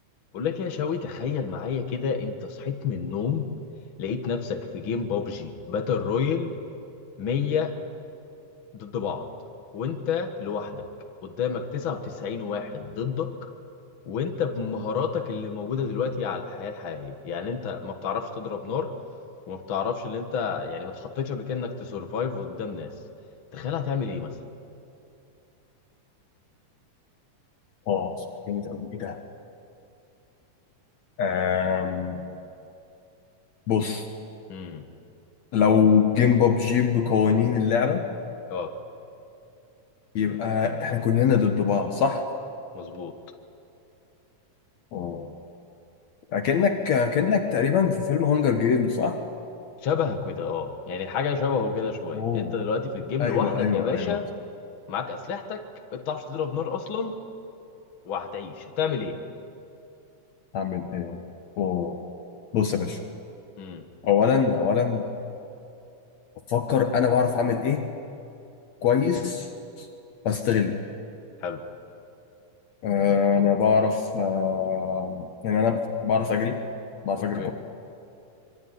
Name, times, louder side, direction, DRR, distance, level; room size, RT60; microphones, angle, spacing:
voice 1, 0.3-3.5 4.0-6.5 7.2-7.7 8.7-9.3 9.7-10.8 11.2-13.3 14.1-18.9 19.5-22.9 23.5-24.3 34.5-34.8 38.5-38.7 42.7-43.1 49.8-54.2 54.9-55.6 55.9-57.2 58.1-59.2 63.6-63.8 71.4-71.6 77.3-77.5, left 6 dB, 45° left, 5 dB, 2.1 m, -29 dB
voice 2, 27.9-28.2 28.5-29.2 31.2-32.2 33.7-34.0 35.5-38.1 40.2-42.2 44.9-45.3 46.3-49.2 52.1-52.5 53.2-54.2 60.5-61.2 61.6-62.0 62.5-63.0 64.0-65.1 66.5-67.9 68.8-69.5 69.8-69.9 70.2-70.8 72.8-76.6 77.0-77.5, left 7 dB, 65° left, 4 dB, 2.3 m, -23 dB
25.0 x 24.0 x 9.6 m, 2.7 s
omnidirectional pair, 3.7 m